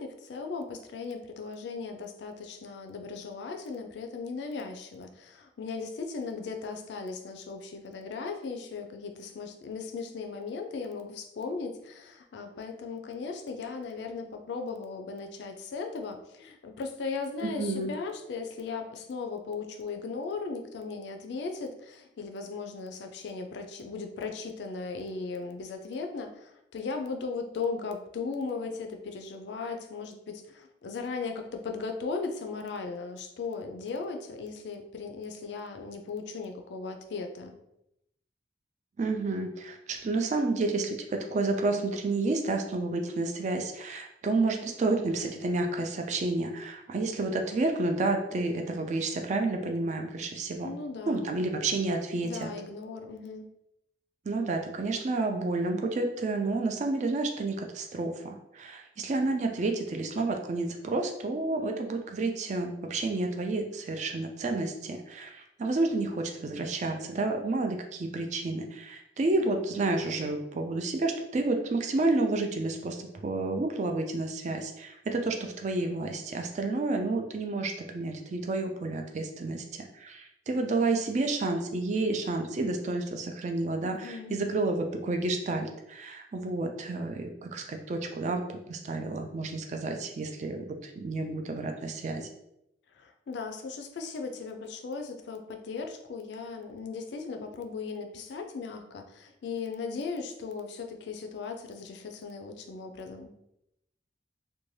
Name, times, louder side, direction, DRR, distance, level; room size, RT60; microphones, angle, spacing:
voice 1, 0.0-37.6 50.6-51.4 52.2-53.5 83.8-84.4 93.0-103.3, left 4 dB, 65° left, 5 dB, 0.3 m, -37 dB
voice 2, 17.4-17.9 39.0-50.7 51.1-52.5 54.3-92.3, right 2 dB, 40° right, 4 dB, 0.3 m, -30 dB
2.6 x 2.2 x 3.1 m, 0.83 s
head